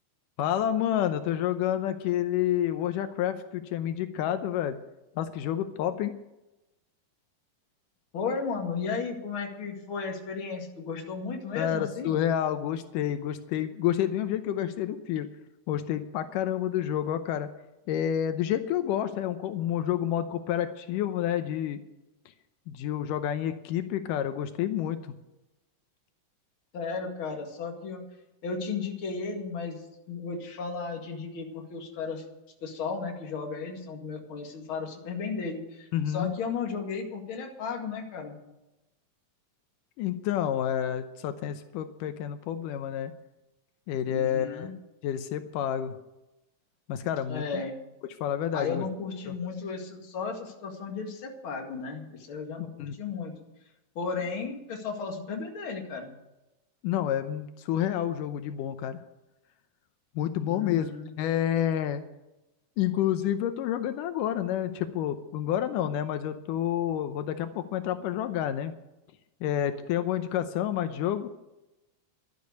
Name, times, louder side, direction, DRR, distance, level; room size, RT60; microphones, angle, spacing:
voice 1, 0.4-4.8 5.2-6.2 11.6-15.3 15.7-17.5 17.9-21.8 22.7-25.1 35.9-36.3 40.0-43.1 43.9-44.7 45.0-46.0 46.9-47.6 48.2-48.9 49.3-49.4 52.8-53.0 56.8-59.0 60.2-60.9 61.2-62.0 62.8-68.8 69.4-71.3, left 10 dB, 85° left, 9 dB, 2.4 m, -29 dB
voice 2, 8.1-12.2 26.7-28.0 28.4-29.8 30.1-32.2 32.6-38.4 44.1-44.7 47.3-47.8 48.5-53.3 54.0-56.1 60.5-61.1, left 5 dB, 45° left, 2 dB, 2.6 m, -34 dB
12.5 x 10.0 x 8.1 m, 0.96 s
omnidirectional pair, 3.7 m